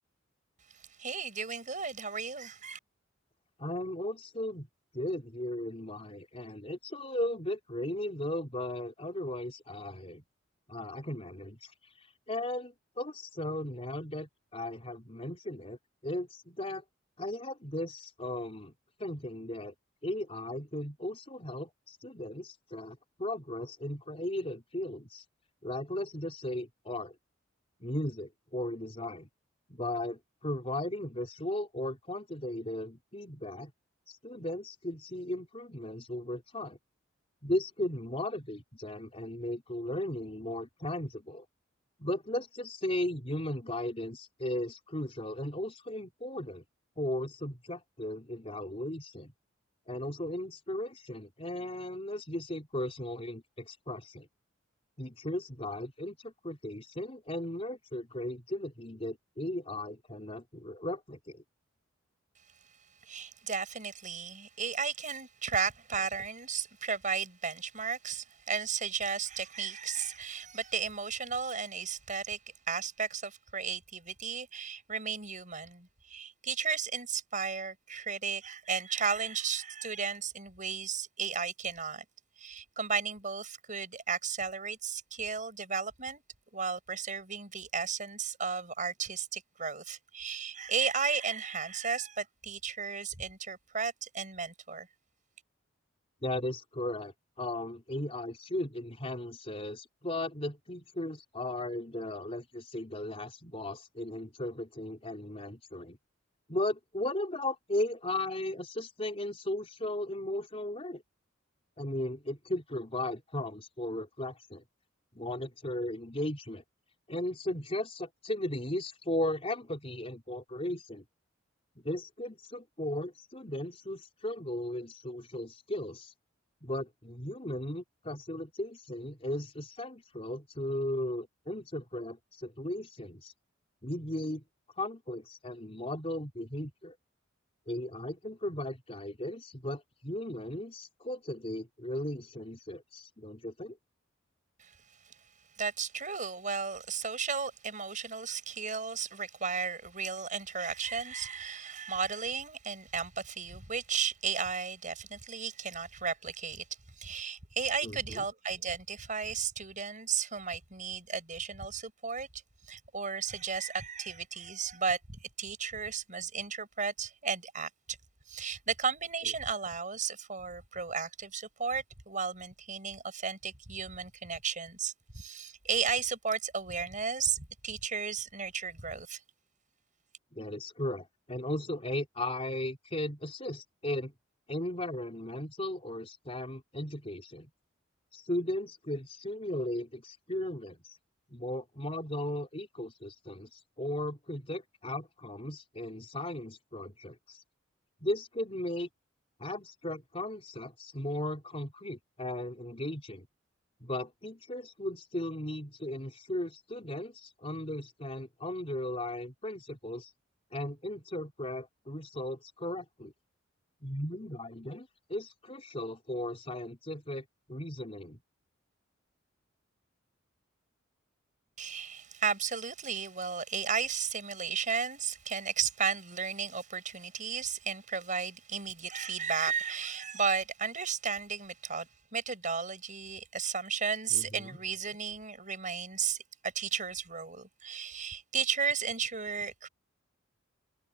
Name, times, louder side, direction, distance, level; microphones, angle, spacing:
voice 1, 1.0-2.8 63.1-72.4 72.7-82.0 82.4-86.2 86.5-94.9 144.6-144.7 145.6-156.6 157.0-162.4 162.7-168.0 168.3-179.2 221.6-239.7, right 6 dB, 40° right, 7.0 m, -34 dB
voice 2, 3.6-4.7 4.9-10.2 10.7-15.8 16.0-16.8 17.2-18.7 19.0-19.7 20.0-25.2 25.6-27.1 27.8-29.3 29.7-33.7 34.1-36.8 37.4-41.5 42.0-46.6 47.0-49.3 49.9-54.3 55.0-61.4 96.2-106.0 106.5-111.0 111.8-114.6 115.1-116.6 117.1-121.0 121.8-126.1 126.6-133.3 133.8-134.4 134.8-137.0 137.7-143.8 157.8-158.3 180.3-184.1 184.5-187.5 188.1-191.0 191.3-197.4 198.0-198.9 199.4-203.3 203.8-210.1 210.5-213.1 213.8-218.2 234.1-234.5, left 1 dB, 30° left, 4.3 m, -36 dB
head